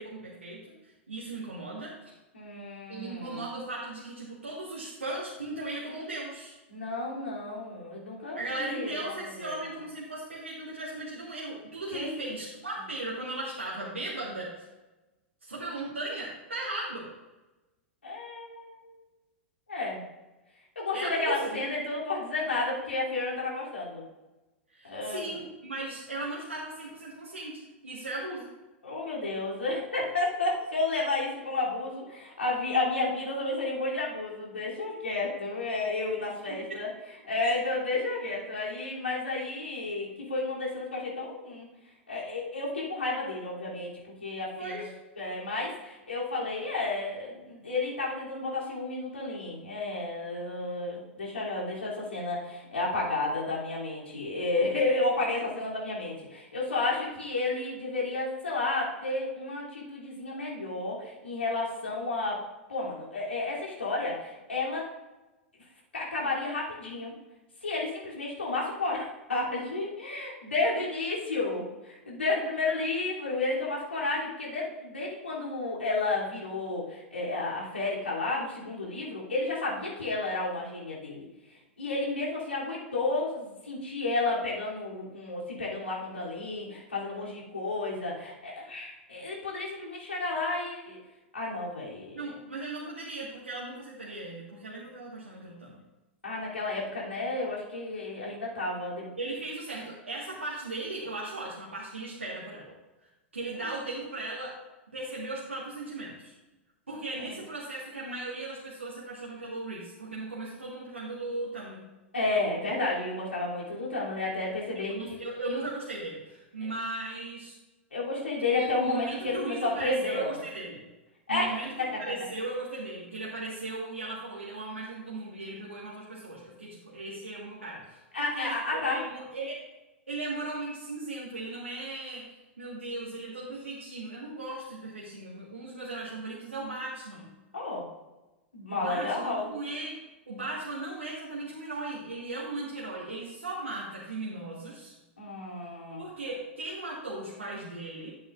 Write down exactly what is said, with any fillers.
perfeito, e isso me incomoda. Hum... E me incomoda o fato de que, tipo, todos os fãs pintam ele como um deus. Não, não, eu nunca vi. A galera endeusa esse homem como se ele fosse perfeito, nunca tivesse cometido um erro. Tudo que ele fez com a Pedra quando ela estava bêbada sobre a montanha, tá errado. É. É. Eu gostei daquela cena, então eu não posso dizer nada, porque a Fiona tava gostando. É... Sim, mas ela não estava cem por cento consciente. Isso é abuso. Oh, meu Deus. Se eu levar isso como abuso, a, vi a minha vida também seria um monte de abuso. Deixa quieto, eu nas festas. É, então deixa quieto. Aí, mas aí, que foi uma das cenas que eu achei tão... Hum, é, eu fiquei com raiva dele, obviamente, porque a Fiona... É, mas eu falei, é... Ele tava tentando botar ciúme no Tallinn. É... Deixa, deixa essa cena apagada da minha mente. É, eu apaguei essa cena da minha mente. Eu só acho que ele deveria, sei lá, ter uma atitudezinha melhor em relação a... Pô, mano, essa história, ela acabaria rapidinho se ele simplesmente tomasse coragem desde o início, desde o primeiro livro, ele tomasse coragem, porque desde, desde quando ela virou é, a Férica lá, no segundo livro, ele já sabia que ela era uma gêmea dele. E ele mesmo assim aguentou sentir ela pegando, um, se pegando lá com o Tallinn, fazendo um monte de coisa. Ele poderia simplesmente chegar lá e... Ah, não, velho. Não, mas ele não poderia, porque ela não aceitaria ele, porque ela não estava gostando pelo Tallinn. Ah, naquela época, né? Eu acho que ainda tava. Ele fez o certo. Essa parte dele, eu acho ótima, a parte que ele espera por ela. Que ele dá o tempo pra ela perceber os próprios sentimentos. Porque é nesse processo que a maioria das pessoas se apaixonam pelo Rhys, porque no começo todo mundo falando do Tallinn. É, verdade, eu gostava muito do Tallinn, né? Até perceber isso. Eu, eu nunca gostei dele, mas... Eu gostei dele até o momento que ele começou a aparecer. Eu gostei dele. No é. momento que ele apareceu, eu gostei dele. Porque ele apareceu e ela falou, ele é o homem mais lindo do mundo. E ele pegou e matou as pessoas. Eu fiquei tipo, esse é o meu cara. Ah, ah, tá. Ele, ele é moralmente cinzento, ele não é... Meu Deus, ele é todo perfeitinho. Eu não gosto de perfeitinho. Um dos meus heróis favoritos é o Batman. Oh, mas o, ele, o Batman não é exatamente um herói. Ele é um anti-herói. Ele só mata criminosos. Hum. Porque quem matou os pais dele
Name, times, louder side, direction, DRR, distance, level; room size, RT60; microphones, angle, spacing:
voice 1, 0.0-2.1 2.9-6.5 8.3-14.6 15.4-17.1 20.9-21.6 24.7-28.5 36.5-36.8 37.4-37.5 44.6-44.9 92.1-95.8 99.2-102.7 103.3-104.6 104.9-106.3 106.9-111.9 114.7-117.5 118.5-120.8 121.3-129.6 130.1-132.2 132.6-137.3 138.7-140.0 140.3-144.9 145.6-145.7 146.0-148.1, right 2 dB, 80° right, -6 dB, 1.6 m, -37 dB
voice 2, 2.3-3.4 6.7-9.5 11.9-12.3 18.0-18.8 19.7-20.0 20.7-24.0 24.8-25.3 28.8-36.9 37.3-41.7 42.1-44.8 45.2-62.4 62.7-64.9 65.9-67.1 67.6-81.3 81.8-91.0 91.3-92.2 96.2-99.1 107.2-107.4 112.1-115.2 117.9-120.4 121.3-121.9 128.1-129.0 137.5-137.9 138.5-139.5 145.2-146.0, left 2 dB, 75° left, -5 dB, 2.9 m, -32 dB
11.0 x 8.3 x 2.5 m, 1.1 s
figure-of-eight pair, 95°, 7 cm